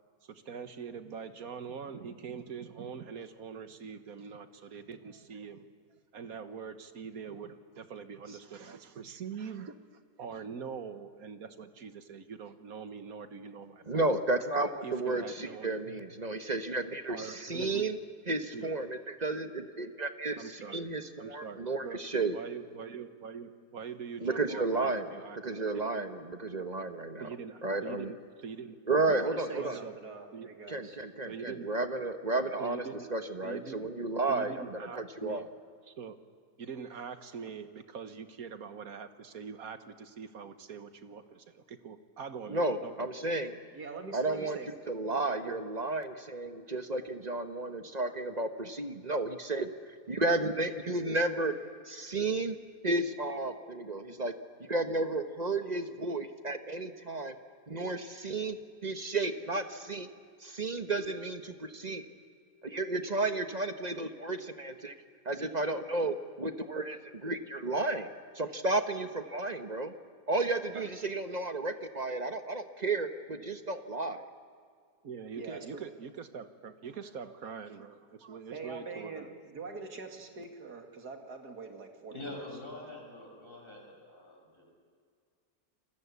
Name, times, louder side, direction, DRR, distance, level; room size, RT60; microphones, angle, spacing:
voice 1, 0.3-5.7 6.1-9.8 10.2-14.1 14.8-15.8 16.2-16.3 17.1-17.9 18.5-18.7 20.4-20.8 21.2-22.0 22.3-25.6 27.2-28.2 28.4-28.8 29.6-30.0 30.3-30.5 31.3-31.7 32.6-33.1 33.4-33.9 34.3-35.5 35.9-36.2 36.6-43.1 75.0-79.3, right 6 dB, 65° right, 9 dB, 1.7 m, -43 dB
voice 2, 13.8-18.0 18.3-22.4 24.2-25.1 25.4-27.3 27.6-28.1 28.9-29.8 30.7-32.8 33.1-35.5 42.5-43.6 44.1-44.6 44.9-51.5 51.8-52.6 52.8-54.3 54.6-57.3 57.7-60.1 60.4-62.0 62.6-64.9 65.2-68.1 68.3-69.9 70.3-74.2, right 2 dB, 30° right, 8 dB, 1.1 m, -32 dB
voice 3, 29.0-31.0 31.4-31.6 43.7-44.7 45.4-45.6 70.7-70.9 75.4-75.8 78.5-82.4, right 3 dB, 85° right, 4 dB, 2.9 m, -44 dB
voice 4, 82.1-84.8, left 2 dB, 35° left, 0 dB, 6.6 m, -45 dB
29.0 x 21.0 x 8.3 m, 2.1 s
omnidirectional pair, 1.7 m